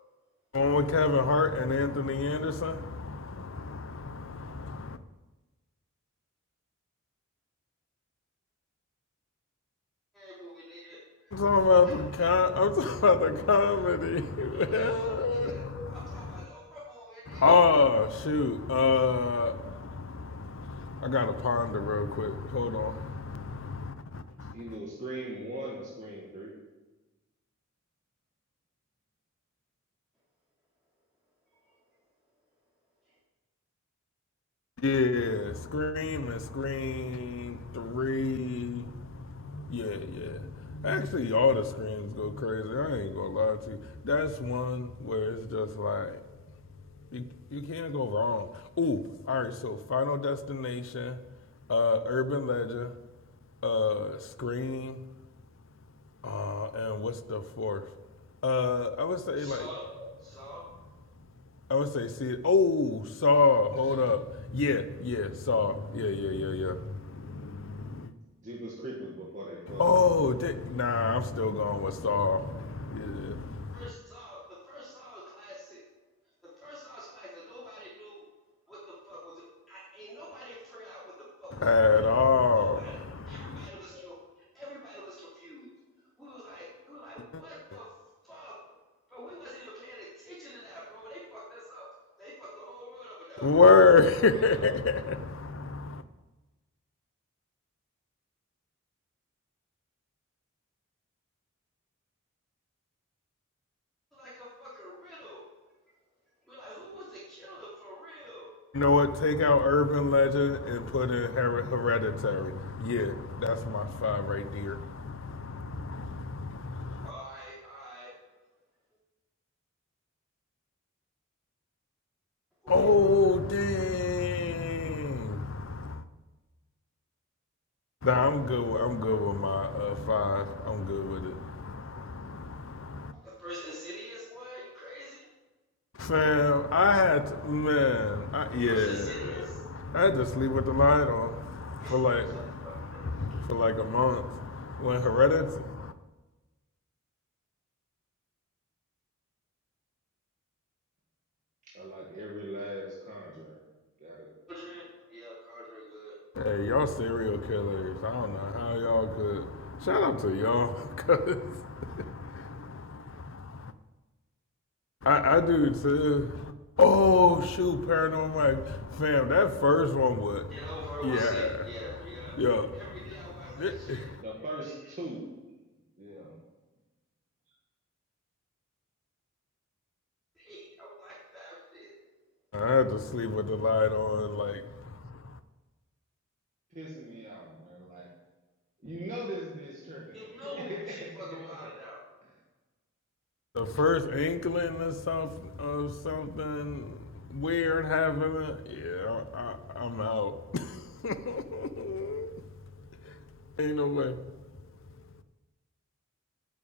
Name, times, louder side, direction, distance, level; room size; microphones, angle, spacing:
voice 1, 0.5-5.0 11.3-15.7 17.3-24.6 34.8-46.2 47.1-47.2 47.5-51.2 51.7-52.9 53.6-55.0 56.2-57.8 58.4-59.7 61.7-68.1 69.8-73.8 81.6-82.8 83.1-83.7 93.4-96.0 108.7-117.1 122.7-126.0 128.0-133.1 135.9-139.5 139.8-142.4 143.1-145.9 156.4-163.7 165.0-170.5 171.0-171.5 172.4-172.7 173.6-174.1 182.5-185.4 193.5-202.3 203.0-203.2 203.6-204.2, left 4 dB, 65° left, 0.7 m, -27 dB
voice 2, 10.1-11.0 11.2-11.3 11.8-12.0 14.5-17.5 17.9-18.0 31.5-31.8 33.0-33.2 59.3-60.6 73.7-75.8 76.4-78.2 78.7-81.1 81.4-83.0 83.3-85.7 86.2-87.9 88.2-88.8 89.1-91.8 92.2-93.8 94.1-94.6 104.1-105.4 106.4-108.5 116.8-118.1 122.6-123.2 133.2-135.3 138.5-139.9 141.8-142.1 142.6-143.0 143.3-143.4 154.5-154.8 155.1-156.1 170.5-174.1 174.7-174.8 180.3-181.9 190.1-192.0, equal, ahead, 3.2 m, -45 dB
voice 3, 24.5-26.5 68.4-70.2 151.7-153.6 154.0-154.3 174.2-175.2 176.0-176.3 186.7-188.1 188.8-190.3 190.6-190.9, equal, 35° right, 1.9 m, -40 dB
9.0 x 7.2 x 8.6 m
head